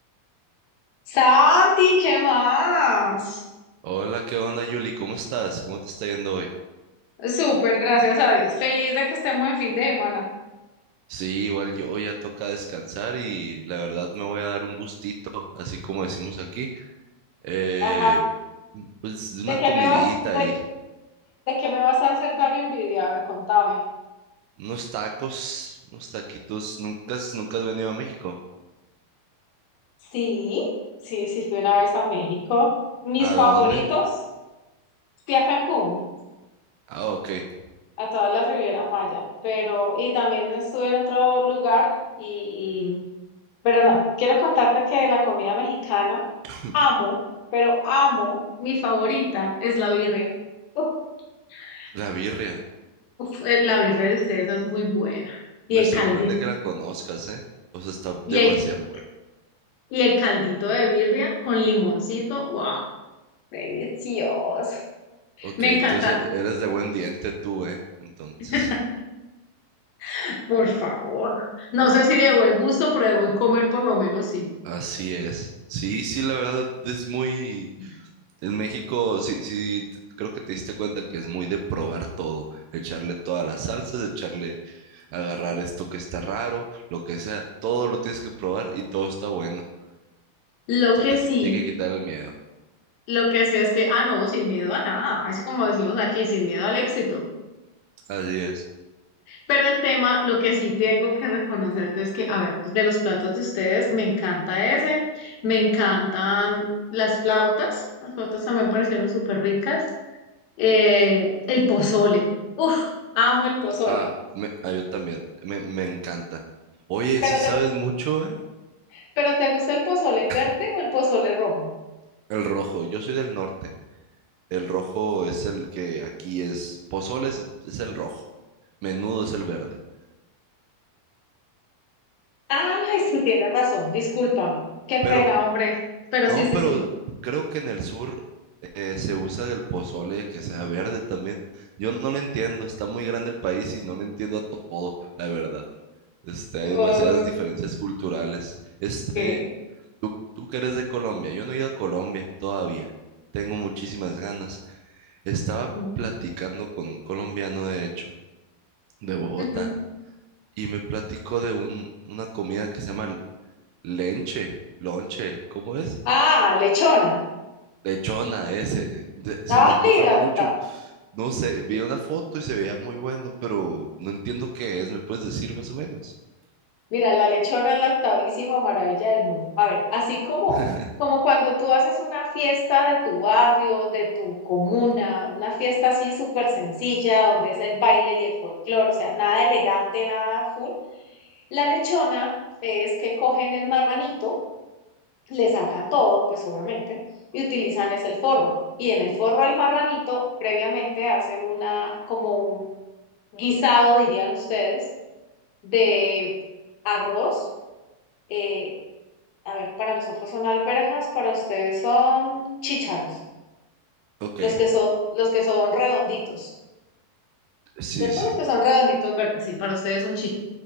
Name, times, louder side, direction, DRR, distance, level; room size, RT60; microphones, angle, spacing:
voice 1, 1.1-3.4 7.2-10.3 17.8-18.2 19.5-20.5 21.5-23.8 30.1-30.7 31.0-32.7 33.0-34.1 35.3-36.0 38.0-43.0 43.6-46.2 46.7-47.2 47.5-50.3 50.8-50.9 51.5-51.9 53.2-55.4 55.7-56.3 58.3-58.6 59.9-62.9 63.5-64.8 65.4-66.2 68.4-68.8 70.0-74.5 90.7-91.6 93.1-97.3 99.3-106.7 106.9-109.8 110.6-112.3 112.6-114.0 117.2-117.6 118.9-121.7 132.5-134.6 134.9-135.8 136.1-136.8 146.7-147.3 149.2-149.5 155.8-155.9 159.4-159.7 166.1-167.2 169.5-170.5 176.9-180.6 181.0-190.7 191.5-192.3 192.6-194.4 195.3-197.0 197.3-198.5 198.8-202.8 203.3-204.8 205.6-206.4 206.9-207.4 208.3-208.8 209.5-213.2 214.4-216.5 218.0-220.3, left 3 dB, 80° left, -1 dB, 2.8 m, -22 dB
voice 2, 3.8-6.5 11.1-16.9 17.4-18.2 18.7-20.6 24.6-28.4 33.2-33.8 36.9-37.5 46.4-46.7 51.9-52.6 55.7-57.4 57.7-58.7 65.4-68.7 74.6-78.1 78.4-79.8 80.2-89.6 91.4-92.3 98.1-98.6 113.9-116.4 116.9-118.4 120.3-120.4 122.3-123.7 124.5-128.2 128.8-129.8 135.0-135.3 136.3-138.2 138.8-144.9 145.2-145.6 146.2-148.5 148.8-149.4 150.0-150.1 150.4-152.9 153.3-155.7 156.0-158.1 159.0-159.7 160.6-163.2 163.8-164.5 164.8-166.0 167.8-170.8 171.1-176.1 180.5-180.9 214.2-214.6 217.8-218.3, right 6 dB, 80° right, 3 dB, 2.0 m, -29 dB
9.0 x 3.8 x 3.3 m, 1.1 s
omnidirectional pair, 4.3 m